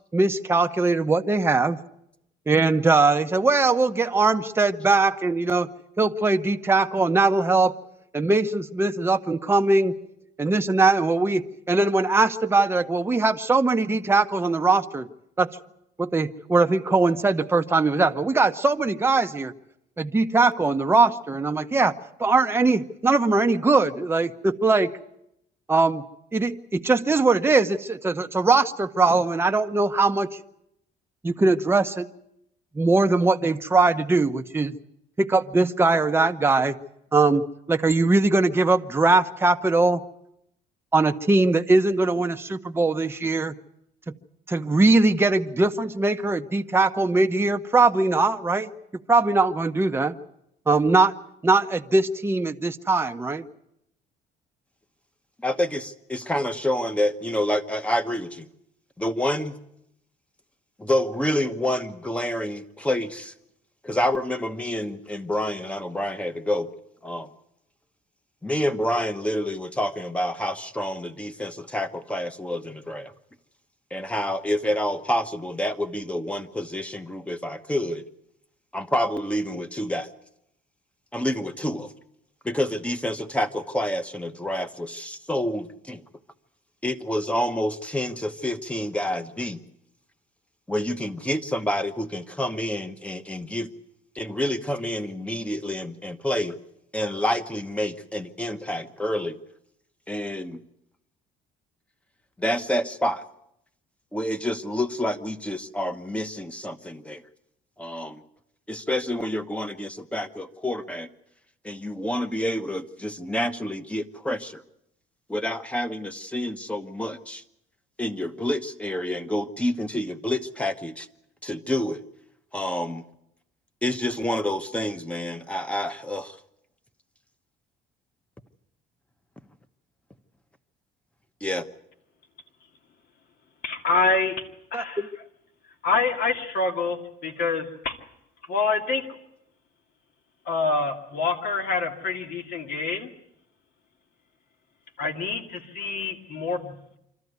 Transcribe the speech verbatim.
miscalculated what they have. And uh, they said, well, we'll get Armstead back, and, you know, he'll play D-tackle, and that'll help. And Mason Smith is up and coming, and this and that. And, well, we, and then when asked about it, they're like, well, we have so many D-tackles on the roster. That's what they, what I think Cohen said the first time he was asked. But we got so many guys here at D-tackle on the roster. And I'm like, yeah, but aren't any, none of them are any good. Like, like, um, it, it just is what it is. It's, it's a, it's a roster problem, and I don't know how much you can address it more than what they've tried to do, which is pick up this guy or that guy. Um, like, are you really going to give up draft capital on a team that isn't going to win a Super Bowl this year to, to really get a difference maker at D-tackle mid-year? Probably not, right? You're probably not going to do that. Um, not, not at this team at this time, right? I think it's, it's kind of showing that, you know, like, I, I agree with you. The one The really one glaring place, because I remember me and, and Brian, and I know Brian had to go. Um, me and Brian literally were talking about how strong the defensive tackle class was in the draft, and how, if at all possible, that would be the one position group, if I could, I'm probably leaving with two guys. I'm leaving with two of them, because the defensive tackle class in the draft was so deep. It was almost ten to fifteen guys deep, where you can get somebody who can come in and, and give and really come in immediately and, and play and likely make an impact early. And that's that spot where it just looks like we just are missing something there. Um, especially when you're going against a backup quarterback and you want to be able to just naturally get pressure without having to send so much in your blitz area and go deep into your blitz package to do it. Um, it's just one of those things, man. I, I ugh. yeah. I, I, I struggle because, well, I think uh, Walker had a pretty decent game. I need to see more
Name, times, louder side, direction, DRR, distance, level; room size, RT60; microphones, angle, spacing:
voice 1, 0.1-1.8 2.5-5.7 6.0-7.7 8.1-9.9 10.4-15.1 15.4-15.5 16.0-19.5 20.0-21.9 22.2-24.9 25.7-26.0 26.3-30.4 31.2-32.1 32.7-34.7 35.2-36.7 37.1-40.0 40.9-43.5 44.5-48.7 49.1-50.2 50.7-51.1 51.4-53.5 134.7-134.8, right 3 dB, 15° right, 6 dB, 0.9 m, -21 dB
voice 2, 55.4-58.5 59.0-59.6 60.8-63.3 63.8-66.7 67.0-67.3 68.4-73.1 73.9-78.0 78.7-80.1 81.1-81.9 82.4-86.0 86.8-89.6 90.7-93.7 94.1-96.6 96.9-99.4 100.1-100.6 102.4-103.2 104.1-107.2 107.8-108.2 108.7-111.1 111.6-114.6 115.3-117.4 118.0-121.1 121.4-122.0 122.5-123.0 123.8-126.4 131.4-131.7, left 1 dB, 5° left, 10 dB, 1.2 m, -28 dB
voice 3, 133.6-134.4 134.7-135.1 135.8-138.0 138.5-139.1 140.5-143.1 145.0-147.0, left 4 dB, 60° left, 4 dB, 2.6 m, -26 dB
25.5 x 13.5 x 9.5 m, 0.80 s
cardioid pair, 110°, 17 cm